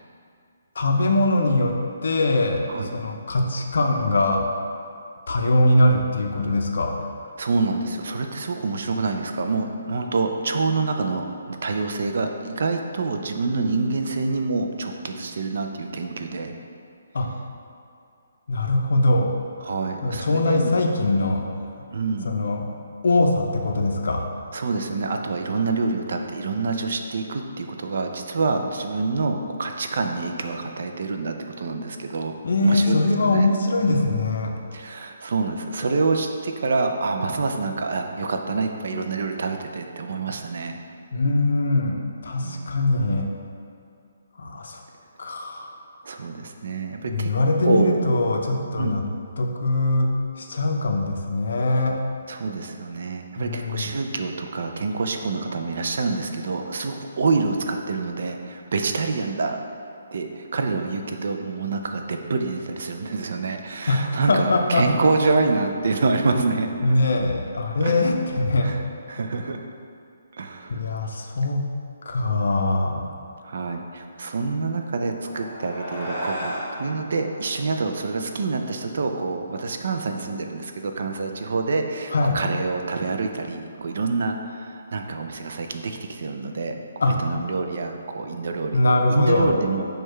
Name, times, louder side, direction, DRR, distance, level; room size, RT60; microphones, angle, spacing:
voice 1, 0.8-1.8 2.0-2.6 2.9-4.4 5.3-7.0 17.1-17.3 18.5-19.3 20.0-21.4 21.7-21.8 22.2-22.6 23.0-24.3 32.4-34.5 41.1-42.0 42.2-43.3 44.4-44.8 45.2-45.7 47.1-49.0 49.4-50.1 50.4-51.9 53.4-53.9 63.9-64.8 66.8-68.7 70.7-71.6 72.1-73.0 82.1-82.4 87.0-87.1 88.7-89.5, left 2 dB, 65° left, 2 dB, 0.5 m, -22 dB
voice 2, 7.4-16.5 19.6-20.7 21.9-22.3 24.5-32.3 32.6-33.5 33.8-34.2 34.7-40.8 42.4-42.7 46.0-47.3 47.6-48.0 48.8-49.0 52.3-59.6 60.1-67.0 67.8-68.0 68.6-68.8 69.1-69.6 70.3-70.8 73.4-76.5 76.8-86.8 87.1-88.8 89.1-89.8, right 3 dB, 55° right, 4 dB, 0.3 m, -26 dB
sound 1, 75.0-79.6, equal, 5° right, 1.3 m, -36 dB
6.3 x 2.3 x 3.1 m, 2.4 s
hypercardioid pair, 170°, 0 cm